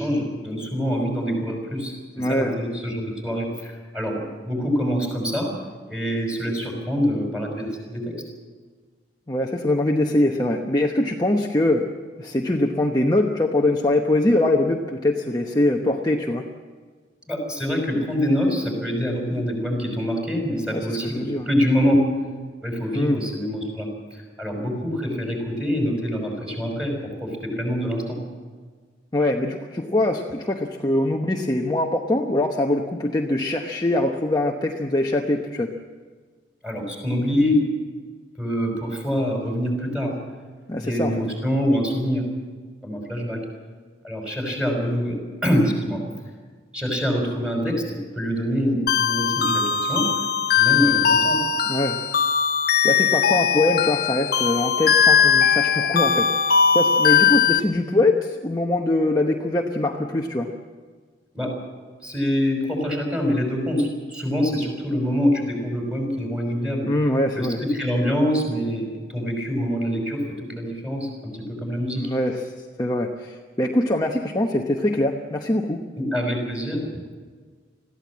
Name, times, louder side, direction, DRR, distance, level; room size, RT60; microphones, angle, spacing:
voice 1, 0.0-5.5 5.9-8.1 17.3-22.0 22.6-27.0 27.2-28.2 36.6-37.6 38.4-40.1 40.8-42.3 42.8-43.4 44.0-45.2 45.4-46.0 46.7-50.1 50.6-51.4 61.3-61.5 62.0-66.9 67.3-72.0 76.0-76.9, equal, 5° right, 1 dB, 5.7 m, -25 dB
voice 2, 2.2-2.5 9.3-11.8 12.2-16.4 20.7-21.5 22.9-23.2 29.1-35.7 40.7-41.1 51.7-52.0 52.8-56.3 56.7-60.5 66.9-67.6 72.0-72.5 72.8-75.8, left 1 dB, 20° left, 1 dB, 1.0 m, -23 dB
sound 1, 48.9-57.6, left 7 dB, 55° left, 1.0 m, -19 dB
21.5 x 15.0 x 8.5 m, 1.5 s
head